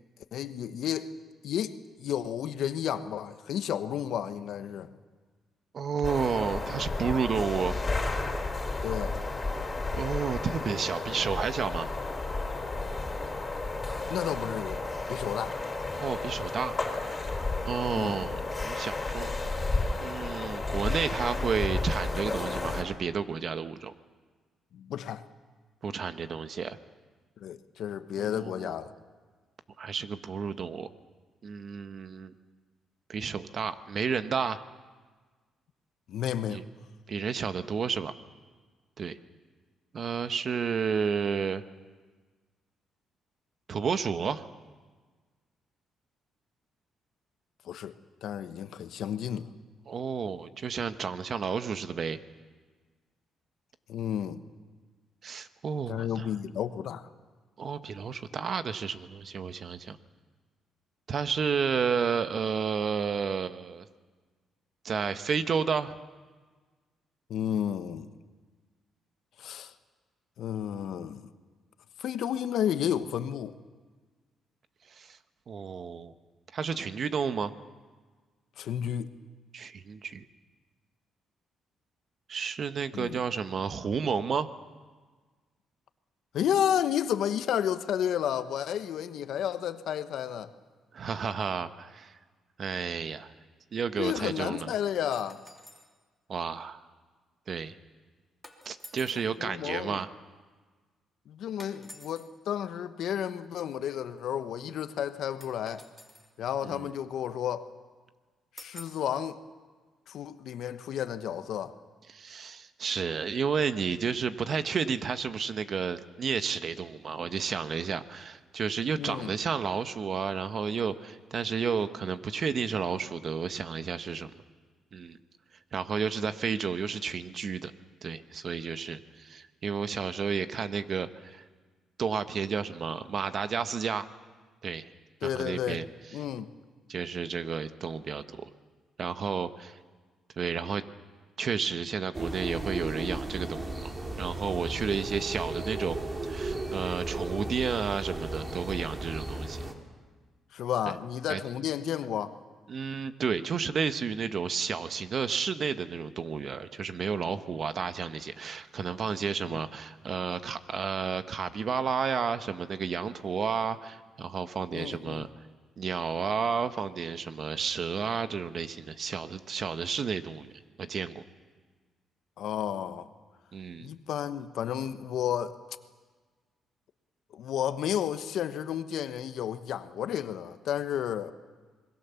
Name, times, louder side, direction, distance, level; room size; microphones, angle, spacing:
voice 1, 0.3-1.1 1.4-5.0 8.8-9.1 14.1-14.8 15.1-15.6 17.9-18.2 24.7-25.2 27.4-28.9 36.1-36.6 47.6-47.9 48.2-49.5 53.9-54.4 55.9-57.1 67.3-68.1 69.4-69.7 70.4-71.3 72.0-73.5 78.6-79.1 82.9-83.2 86.3-90.5 94.0-95.4 99.4-100.0 101.3-105.9 106.4-107.7 108.5-109.4 110.1-111.7 119.0-119.3 135.2-135.8 136.1-136.5 150.5-152.4 159.4-159.6 164.7-165.3 172.4-173.1 173.8-175.6 177.3-181.3, left 9 dB, 75° left, 1.1 m, -32 dB
voice 2, 5.7-7.8 9.9-11.9 16.0-16.7 17.6-19.3 20.0-23.9 25.8-26.8 28.2-28.7 29.8-30.9 31.4-32.3 33.1-34.6 36.5-36.6 37.1-38.1 39.0-39.2 39.9-41.6 43.7-44.5 49.9-52.2 55.2-56.3 57.6-60.0 61.1-63.8 64.8-66.0 74.9-75.2 75.5-76.1 76.5-77.5 79.5-80.3 82.3-84.5 90.9-92.1 92.6-93.3 93.7-94.7 96.3-96.8 97.5-97.7 98.6-100.1 106.6-106.9 112.1-124.3 124.9-125.2 125.7-127.7 128.0-131.4 132.0-134.0 134.6-134.9 135.2-135.8 136.9-138.5 139.0-139.8 140.4-140.8 141.4-143.9 144.2-146.0 146.2-149.6 151.3-151.4 152.7-165.3 165.8-170.5 170.8-171.2 173.5-173.9, right 6 dB, 50° right, 1.2 m, -31 dB
sound 1, 6.0-22.8, left 3 dB, 25° left, 4.4 m, -32 dB
sound 2, 95.1-95.9 98.4-99.3 101.6-102.3 105.4-106.4 108.6-109.1, left 1 dB, 5° right, 3.0 m, -50 dB
sound 3, 142.1-149.7, right 2 dB, 25° right, 3.4 m, -35 dB
26.5 x 21.5 x 7.1 m
cardioid pair, 90°, 0 cm